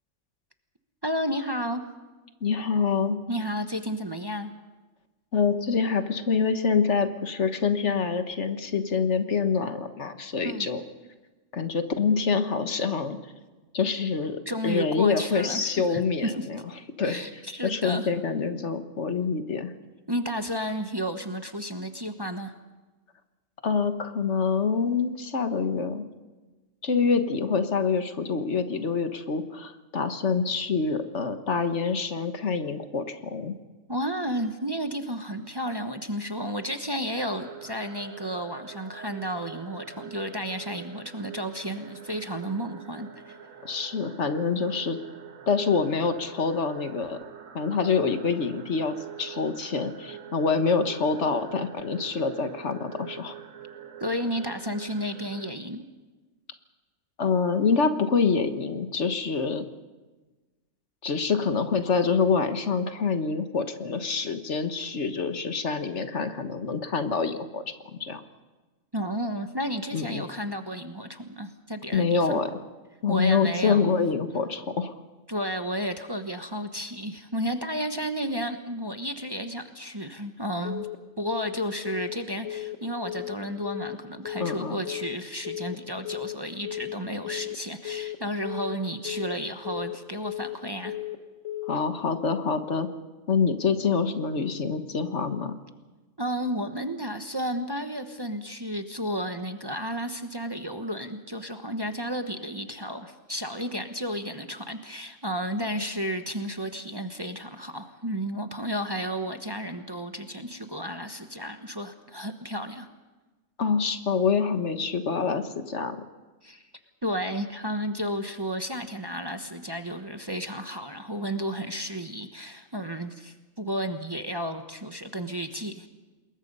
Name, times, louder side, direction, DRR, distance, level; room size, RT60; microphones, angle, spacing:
voice 1, 1.0-1.8 3.3-4.5 10.4-10.7 14.5-16.5 17.0-18.1 20.1-22.5 33.9-43.4 54.0-55.8 68.9-72.4 73.1-73.9 75.3-80.9 81.2-90.9 96.2-112.9 116.4-116.7 117.0-125.9, equal, 20° right, 7 dB, 1.1 m, -32 dB
voice 2, 2.4-3.2 5.3-10.8 11.5-13.2 13.7-16.6 17.0-17.2 17.6-19.7 23.6-26.0 26.8-33.6 43.6-45.0 45.5-47.2 47.5-53.4 57.2-59.7 61.0-67.6 68.0-68.2 69.9-70.2 71.9-72.6 73.0-74.9 84.4-84.8 91.7-92.9 93.3-95.6 113.6-116.0, left 5 dB, 65° left, 8 dB, 1.6 m, -26 dB
sound 1, 37.4-55.5, right 8 dB, 85° right, 1.7 m, -45 dB
Telephone, 80.6-81.0 81.2-81.6 81.8-82.2 82.4-82.8 83.0-83.4 83.6-84.0 84.2-84.6 84.8-85.2 85.4-85.8 86.0-86.4 86.6-87.0 87.2-87.6 87.8-88.2 88.4-88.8 89.0-89.4 89.6-90.0 90.2-90.6 90.8-91.2 91.4-91.8, left 14 dB, 90° left, 1.8 m, -34 dB
27.5 x 21.5 x 5.5 m, 1.2 s
omnidirectional pair, 1.3 m